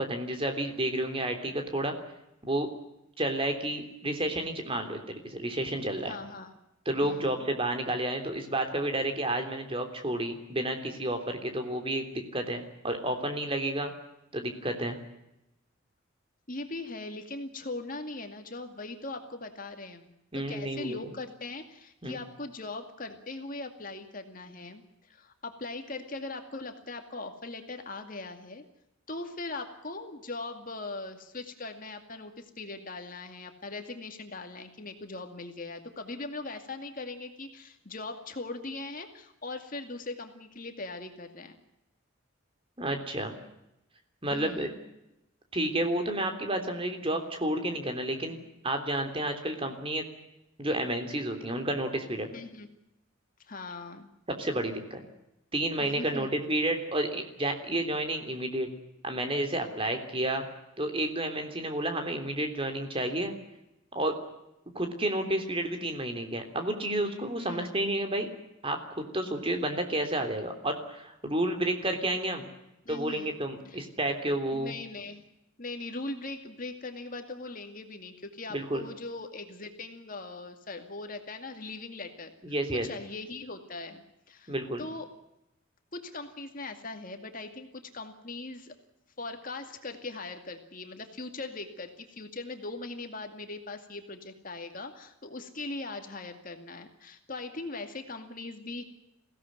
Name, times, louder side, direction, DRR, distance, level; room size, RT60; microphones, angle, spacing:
voice 1, 0.0-1.9 2.4-2.7 3.2-6.1 6.9-13.9 14.3-15.0 20.3-21.0 22.0-22.2 42.8-43.3 44.2-44.7 45.5-50.1 50.6-52.3 54.3-55.0 55.5-58.7 59.0-60.4 60.8-63.3 64.0-64.2 64.8-68.3 68.6-72.5 72.9-74.7 78.5-78.8 82.4-82.9 84.5-84.9, right 1 dB, 25° right, 6 dB, 3.3 m, -31 dB
voice 2, 6.0-6.5 7.0-7.4 16.5-28.6 29.1-41.6 44.3-44.8 52.3-52.7 53.4-54.1 55.8-56.3 67.4-67.7 72.8-73.8 74.5-75.2 75.6-82.3 82.7-85.1 85.9-88.7 89.2-98.8, left 2 dB, 40° left, 6 dB, 2.3 m, -40 dB
22.5 x 17.0 x 9.3 m, 0.88 s
head